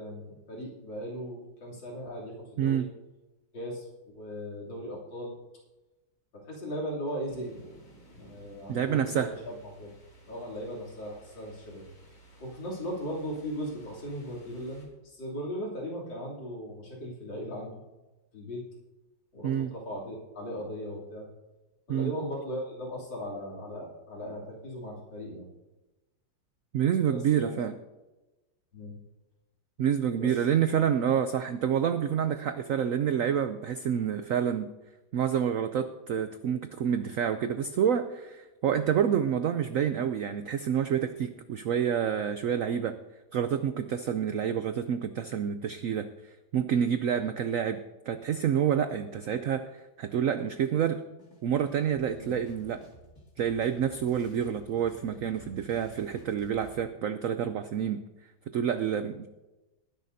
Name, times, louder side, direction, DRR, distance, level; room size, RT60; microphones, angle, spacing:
voice 1, 0.0-2.9 3.5-3.9 4.1-5.3 6.3-7.6 8.2-9.9 10.3-11.8 12.4-17.8 18.3-18.6 19.3-21.3 21.9-25.5 27.1-27.5 28.7-28.9 30.2-30.4 52.1-52.4, equal, 75° left, -4 dB, 3.7 m, -38 dB
sound 1, 7.3-14.9, right 1 dB, 55° left, 3.3 m, -56 dB
voice 2, 8.7-9.3 19.4-19.7 21.9-22.1 26.7-27.7 29.8-34.7 35.1-43.0 43.3-46.1 46.5-51.0 51.4-52.8 53.4-58.0 58.5-59.3, right 8 dB, 80° right, 10 dB, 0.7 m, -28 dB
sound 2, 51.2-56.7, left 1 dB, 35° left, 2.3 m, -53 dB
19.5 x 10.5 x 2.7 m, 1.1 s
omnidirectional pair, 2.0 m